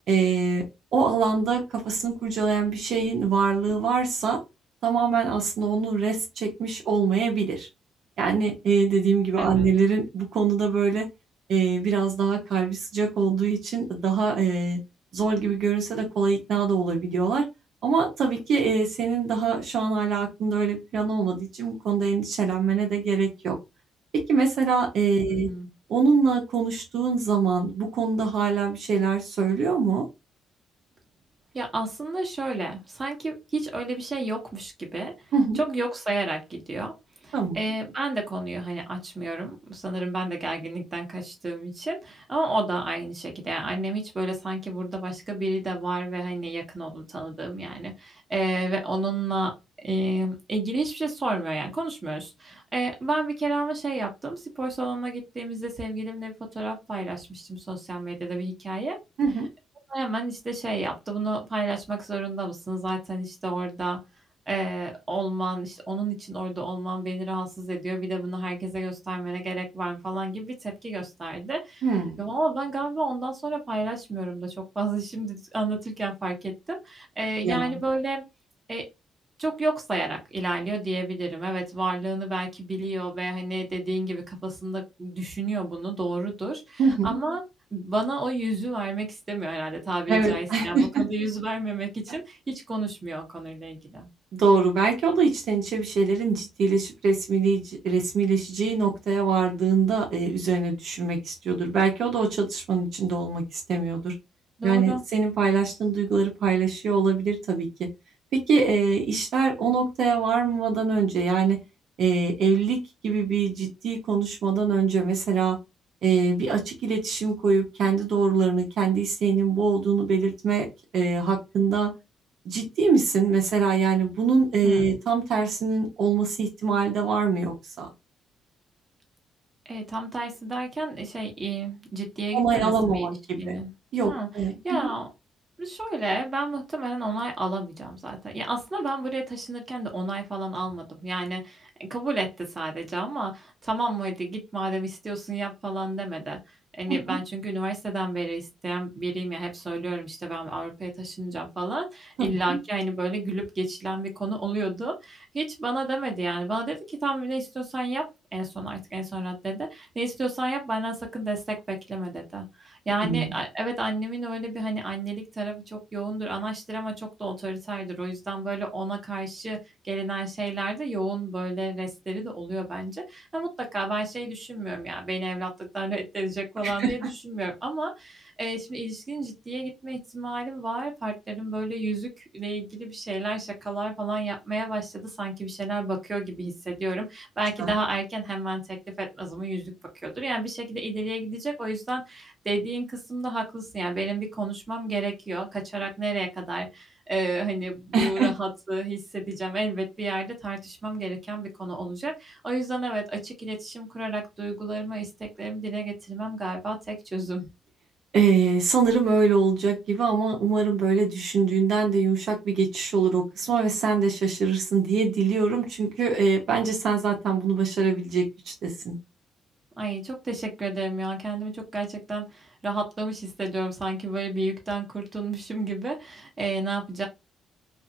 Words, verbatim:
Eee, o alanda kafasını kurcalayan bir şeyin varlığı varsa tamamen aslında onu rest çekmiş olmayabilir. Yani, eee, dediğim gibi Evet. annelerin bu konuda böyle, eee, biraz daha kalbi sıcak olduğu için daha, eee, zor gibi görünse de kolay ikna da olabiliyorlar. Ama tabii ki, eee, senin daha şu an hâlâ aklında öyle bir plan olmadığı için bu konuda endişelenmene de gerek yok. Peki mesela, Hı eee, hı. onunla konuştuğun zaman bu konuda hâlâ bir şeyler söylüyor mu? Ya, aslında şöyle, sanki hiç öyle bir şey yokmuş gibi Hı hı. çok yok sayarak gidiyor. Tamam. Eee, ben de konuyu, hani, açmıyorum. Sanırım ben de gerginlikten kaçtığım için ama o da aynı şekilde. Yani annem hiç böyle sanki burada başka biri de var ve, hani, yakın olduğum, tanıdığım yani, eee, ve onunla, eee, ilgili hiçbir şey sormuyor yani konuşmuyoruz. Eee, ben bir kere ama şey yaptım, spor salonuna gittiğimizde sevgilimle bir fotoğraf paylaşmıştım sosyal medyada bir hikâye. Hı hı. O da hemen, işte, şey yaptı, "Bunu paylaşmak zorunda mısın? Zaten, işte, orada, eee, olman, işte, onun için orada olman beni rahatsız ediyor. Bir de bunu herkese göstermene gerek var mı?" falan gibi bir tepki gösterdi. Hımm. Ya, valla ben galiba ondan sonra paylaşmıyorum da çok fazla şimdi s anlatırken fark ettim. Eee, Ya. yani, böyle, eee, çok yok sayarak ilerliyor diyebilirim. Evet, varlığını belki biliyor ve, hani, dediğin gibi kafasında düşünüyor bunu, doğrudur Hı hı. ama bana o yüzü vermek istemiyor herhâlde tabiri Evet. caizse. Yani bu konuda yüz vermemek için hiç konuşmuyor o konuyla ilgili. Doğru. Belki o da içten içe bir şeylerin ciddileşip resmileyci resmileşeceği noktaya vardığında, eee, üzerine düşünmek istiyordur. Belki o da o çatışmanın içinde olmak istemiyordur. Yani Doğru. senin paylaştığın duyguları paylaşıyor olabilir tabii ki. Peki, eee, işler o noktaya varmadan önce, yani, eee, evlilik gibi bir ciddi konuşmadan önce mesela, eee, bir açık iletişim koyup kendi doğrularını, kendi isteğinin bu olduğunu belirtmek, eee, hakkında ciddi misin? Mesela, yani, bunun, Hımm. eee, tam tersinin olması ihtimali de var mı yoksa? Eee, tam tersi derken, eee, şey, iii, ciddiye Onay gitmemesi mi alamamak gibi. ilişkinin? Yok. Ha, Eee Hı hı. ya, şöyle, ben muhtemelen onay alamayacağım zaten. Ya, aslında ben buraya taşınırken de onay falan almadım. Yani, eee, kabul etti sadece ama "Tamam, hadi git madem istiyorsun yap." falan demedi. Hı Hani, hı. ben çünkü üniversiteden beri isteyen biriyim ya, hep söylüyorum, işte, "Ben Avrupa'ya taşınacağım." falan. Tamam. İllaki, hani, böyle gülüp geçilen bir konu oluyordu. Hiç bana demedi yani. Bana dedi ki "Tamam, ne istiyorsan yap." En son artık en son raddede. "Ne istiyorsan yap, benden sakın destek bekleme." dedi. Yani, Hımm. a evet, annemin öyle bir, hani, annelik tarafı çok yoğundur, anaçtır ama çok da otoriterdir. O yüzden, böyle, ona karşı gelinen şeylerde yoğun, böyle, restleri de oluyor bence. Ha, mutlaka ben şey düşünmüyorum ya, beni evlatlıktan reddedecek falan diye düşünmüyorum ama, eee, şimdi ilişkinin ciddiye gitme ihtimali var. Partnerim, böyle, yüzükle ilgili bir şeyler, şakalar falan yapmaya başladı. Sanki bir şeyler bakıyor gibi hissediyorum. Belki Güzel. daha erken hemen teklif etmez ama yüzük bakıyordur. Yani bir şekilde ileriye gidecek. O yüzden dediğin kısımda haklısın. Yani benim bir konuşmam gerekiyor. Kaçarak nereye kadar, eee, hani, bu rahatlığı hissedeceğim? Elbet bir yerde tartışmam gereken bir konu olacak. O yüzden evet, açık iletişim kurarak duygularımı, isteklerimi dile getirmem galiba tek çözüm. Eee, sanırım öyle olacak gibi ama umarım böyle düşündüğünden de yumuşak bir geçiş olur o kısma ve sen de şaşırırsın diye diliyorum. Çünkü, eee, bence sen zaten bunu başarabilecek güçtesin. Ay, çok teşekkür ederim ya. Kendimi çok gerçekten rahatlamış hissediyorum. Sanki böyle bir yükten kurtulmuşum gibi. Eee, ne yapacağım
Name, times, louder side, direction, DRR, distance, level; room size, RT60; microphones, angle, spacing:
voice 1, 0.1-0.6 0.9-4.4 4.8-7.7 8.2-11.1 11.5-14.8 15.1-17.4 17.8-23.6 24.3-25.5 25.9-30.0 35.3-35.6 37.3-37.6 59.2-59.5 71.8-72.2 77.4-77.8 86.8-87.1 90.1-91.0 94.3-104.2 104.6-107.7 108.3-111.6 112.0-115.6 116.0-120.7 120.9-121.9 122.4-127.9 132.3-133.6 133.9-134.9 146.9-147.0 152.2-152.6 163.0-163.3 176.6-176.9 187.6-187.7 197.9-198.3 208.1-219.0, right 5 dB, 70° right, 1 dB, 0.7 m, -24 dB
voice 2, 9.4-9.7 25.3-25.7 31.5-35.1 35.5-36.9 37.2-49.5 49.8-59.0 59.9-64.0 64.5-71.8 72.2-78.2 78.7-78.8 79.4-87.4 87.7-94.1 104.6-105.0 124.6-124.9 129.7-133.7 134.0-134.3 134.6-135.1 135.6-146.4 146.8-158.1 158.3-169.6 169.8-189.7 190.0-207.5 219.8-227.1, right 2 dB, 30° right, 2 dB, 1.0 m, -31 dB
2.5 x 2.4 x 2.7 m, 0.23 s
cardioid pair, 90°, 0 cm